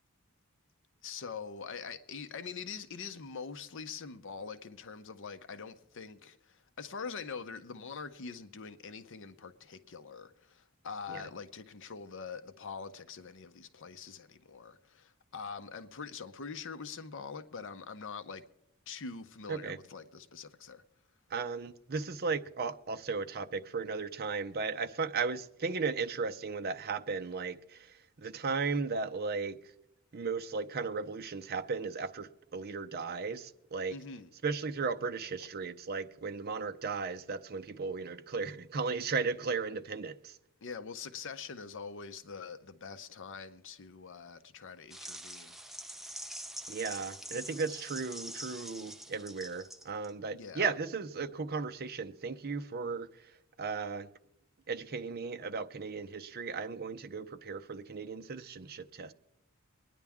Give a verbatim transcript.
So I, I I mean it is it is mostly symbolic in terms of like I don't think as far as I know there, the monarchy isn't doing anything in particular uh, Yeah. like to control the the politics of any of these places anymore. Um, I'm pretty so I'm pretty sure it was symbolic, but I'm I'm not like too familiar Okay. with like the specifics there. Um, this is like al- also a topic for another time, but I found, I was thinking it interesting when that happened. Like the time that like most like kind of revolutions happen is after a leader dies. Like Hmm. especially throughout British history, it's like when the monarch dies, that's when people you know declare colonies try to declare independence. Yeah, well, succession is always the the best time to uh, to try to intervene. Yeah, and I think that's true true everywhere. Um, but Yeah. yeah, this is a cool conversation. Thank you for uh, educating me about Canadian history. I'm going to go prepare for the Canadian citizenship test.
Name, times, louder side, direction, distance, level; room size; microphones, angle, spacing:
voice 1, 1.0-18.4 18.9-20.8 33.9-34.3 40.6-45.6 50.3-50.7, left 5 dB, 60° left, 0.7 m, -44 dB
voice 2, 21.3-29.6 30.1-33.9 34.4-40.4 46.7-53.1 53.6-54.1 54.7-59.1, right 4 dB, 45° right, 0.6 m, -36 dB
sound 1, 44.9-50.1, right 1 dB, ahead, 0.5 m, -45 dB
24.0 x 10.0 x 3.6 m
head